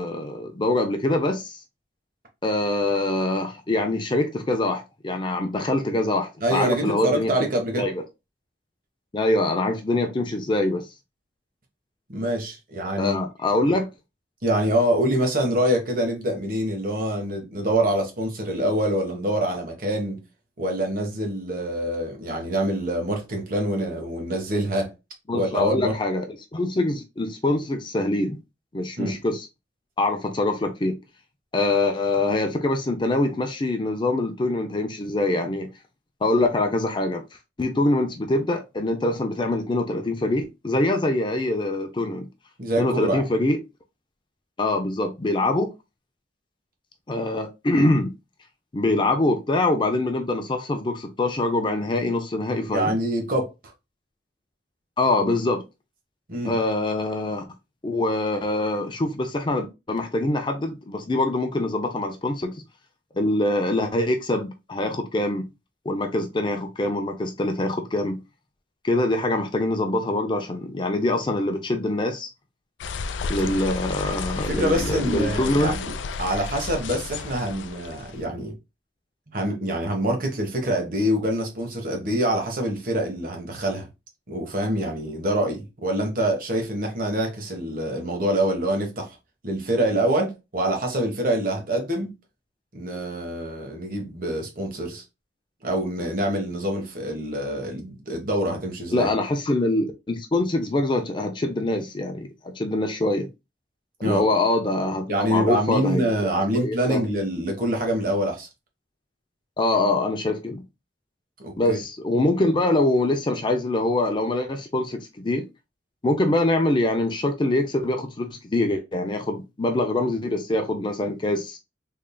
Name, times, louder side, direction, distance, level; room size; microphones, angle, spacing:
voice 1, 0.0-1.6 2.4-7.3 7.8-8.0 9.1-10.9 12.9-13.9 25.3-26.3 26.5-28.4 28.7-29.5 30.0-31.0 31.5-35.7 36.2-37.2 37.6-42.3 42.8-43.6 44.6-45.7 47.1-48.1 48.7-53.0 55.0-55.6 56.4-57.4 57.8-62.5 63.1-65.5 65.9-68.2 68.8-72.3 73.3-75.8 98.9-103.3 104.0-106.0 106.5-107.0 109.6-110.6 111.6-115.5 116.0-121.6, left 2 dB, 25° left, 0.5 m, -24 dB
voice 2, 6.4-7.9 12.1-13.2 14.4-20.2 20.6-24.9 25.3-26.0 29.0-29.2 42.6-43.2 52.7-53.5 56.3-56.5 73.4-73.5 73.8-73.9 74.4-78.5 79.3-83.9 84.3-89.2 89.4-92.1 92.7-95.0 95.6-99.1 104.0-104.2 105.1-108.5 111.4-111.8, right 1 dB, 50° right, 1.2 m, -25 dB
sound 1, 72.8-78.3, left 4 dB, 90° left, 0.4 m, -32 dB
3.7 x 3.4 x 2.2 m
head